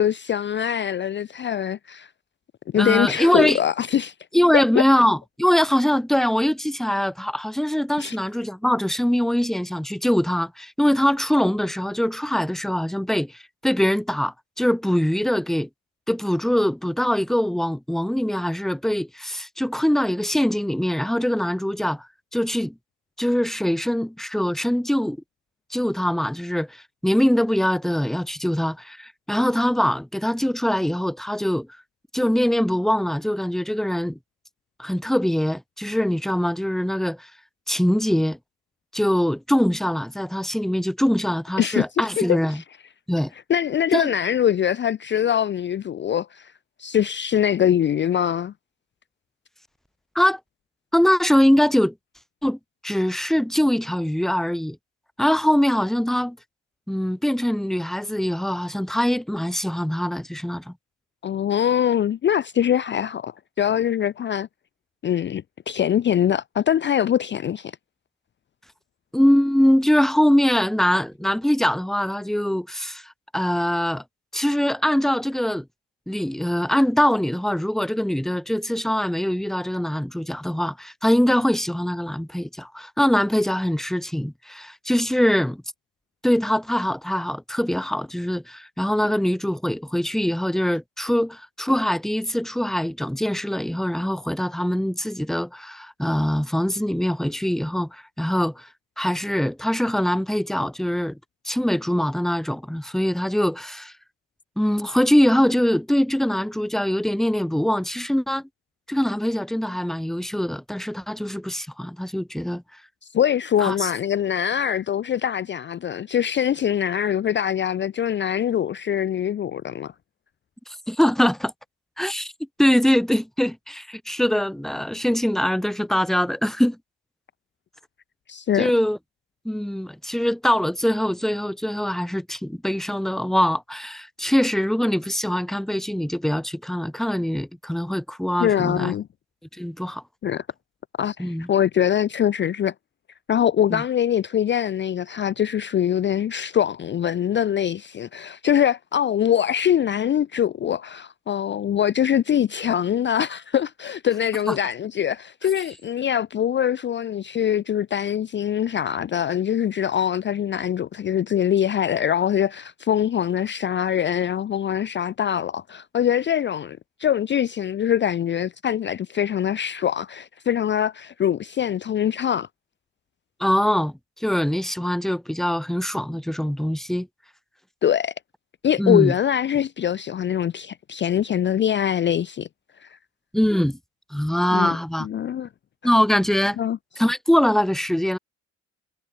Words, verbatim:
就相爱了，这太有点呃，因扯。为因为没有，因为好像对我又记起来了，好好像是当时男主角冒着生命危险想去救他，因为他出笼的时候，就是出海的时候，好像被被别人打，就是捕鱼的给给捕住，捕到一个网网里面，还是被就困到一个陷阱里面，然后这个男主角就去就是舍身舍身救救他嘛，就是连命都不要的要去救他，然后他把给他救出来以后，他就就念念不忘了，就感觉这个人很特别，就是你知道吗？就是那个情节就种下了，在他心里面就种下了，他是爱这个人。对，那那这个但男主角他知道女主是是那个鱼吗？他他那时候应该就就只是救一条鱼而已，然后后面好像他嗯变成女孩子以后，好像他也蛮喜欢他的，就是那种。哦，那其实还好，主要就是看，嗯，甜甜的啊，但他也不甜甜。嗯，就是后面男男配角的话，他就，呃，其实按照这个理，呃，按道理的话，如果这个女的这次上岸没有遇到这个男主角的话，她应该会喜欢那个男配角。那男配角很痴情，就是对她太好太好，特别好。就是然后那个女主回回去以后，就是出出海第一次出海长见识了以后，然后回到他们自己的呃房子里面回去以后。然后还是他是和男配角，就是青梅竹马的那种，所以他就嗯回去以后就对这个男主角有点念念不忘。其实呢，这个男配角真的还蛮优秀的，但是他就是不喜欢，他就觉得所以说嘛，那个男二都是大家的，就深情男二都是大家的，就是男主是女主的嘛。对对对，是的，那深情男人都是大家的。是，就嗯，其实到了最后，最后，最后还是挺悲伤的哇。确实，如果你不喜欢看悲剧，你就不要去看了，看了你可能会哭啊是啊，什么的，哎真不好。是，哎，嗯我觉得确实是。然后我嗯刚给你推荐的那个，它就是属于有点爽文的类型，就是哦，我是男主，哦，我就是最强的的那种感觉，就是你也不会说你去就是担心啥的，你就是知道哦，他是男主，他就是最厉害的，然后他就疯狂的杀人，然后疯狂的杀大佬。我觉得这种这种剧情就是感觉看起来就非常的爽，非常的乳腺通畅。哦，就是你喜欢就是比较很爽的这种东西。对，因我嗯原来是比较喜欢那种甜甜甜的恋爱类型。嗯啊，嗯好吧，嗯那我感觉嗯。可能过了那个时间。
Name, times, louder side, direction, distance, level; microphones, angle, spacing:
voice 1, 0.0-2.1 2.7-4.1 4.5-4.8 8.0-8.2 41.6-42.0 42.3-42.6 43.5-46.5 46.8-48.5 61.2-64.5 65.0-67.7 113.1-119.9 128.3-128.7 138.4-139.1 140.2-140.5 141.0-142.7 143.3-172.5 177.8-178.1 178.6-182.5 182.8-183.0 184.5-185.5 186.6-186.8, left 9 dB, 40° left, 0.5 m, -23 dB
voice 2, 2.7-3.6 4.3-15.7 16.1-22.7 23.2-25.2 25.7-31.7 32.1-34.2 34.8-37.3 37.7-38.4 38.9-42.6 43.1-43.3 43.9-44.1 50.1-50.4 50.9-51.9 52.4-52.6 52.8-54.8 55.2-56.4 56.9-60.7 69.1-74.0 74.3-75.7 76.1-85.6 86.2-98.7 99.0-101.2 101.4-103.9 104.6-108.4 108.9-112.6 113.6-113.9 120.7-121.5 122.0-122.3 122.6-126.8 128.6-129.0 129.4-138.9 139.6-140.0 141.2-141.5 143.7-143.8 154.5-154.6 173.4-177.1 178.8-179.1 183.3-183.8 184.1-185.1 185.8-186.6 187.0-188.2, equal, ahead, 1.0 m, -23 dB
cardioid pair, 90°, 30 cm